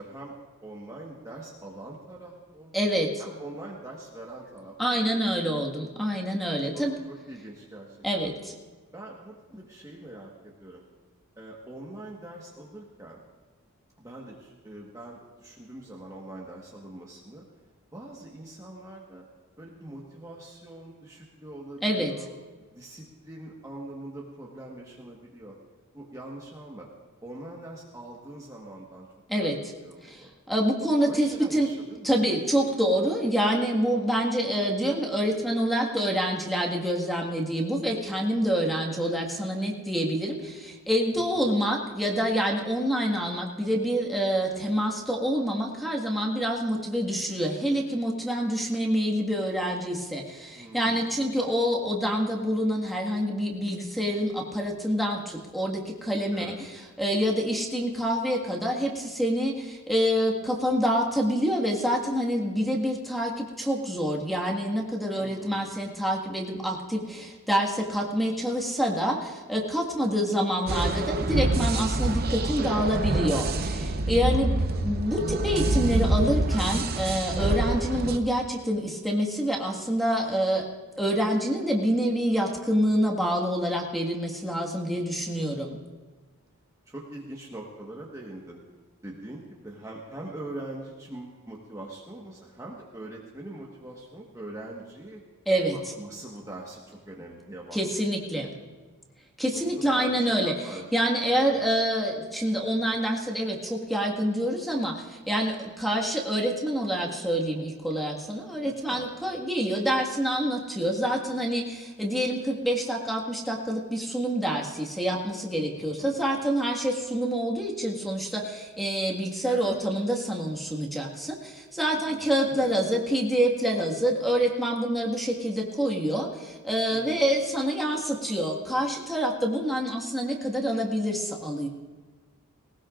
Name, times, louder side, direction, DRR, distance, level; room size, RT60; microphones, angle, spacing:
voice 1, 0.0-2.8 3.2-5.2 6.7-8.3 8.9-10.8 11.4-13.2 14.0-17.4 17.9-19.2 19.6-22.3 22.7-25.5 25.9-26.9 27.2-29.1 29.3-29.5 29.8-30.3 31.1-32.2 41.1-41.5 50.5-51.2 56.3-56.6 65.2-65.8 70.0-70.1 72.7-74.9 84.9-85.6 86.9-88.6 89.0-95.2 95.7-98.5 99.5-101.6 102.9-103.0 108.6-109.0 115.8-116.1 119.5-119.7 122.0-122.7 126.9-127.2, right 1 dB, 15° right, -3 dB, 1.4 m, -43 dB
voice 2, 2.7-3.1 4.8-6.9 8.0-8.5 21.8-22.1 29.3-29.6 30.0-31.7 32.0-56.5 57.0-74.5 74.8-80.7 81.0-85.8 95.5-95.8 97.7-98.5 99.4-100.5 100.9-131.7, equal, ahead, -1 dB, 1.7 m, -27 dB
sound 1, 70.7-78.2, right 2 dB, 45° right, 0.8 m, -26 dB
19.5 x 19.0 x 2.5 m, 1.4 s
head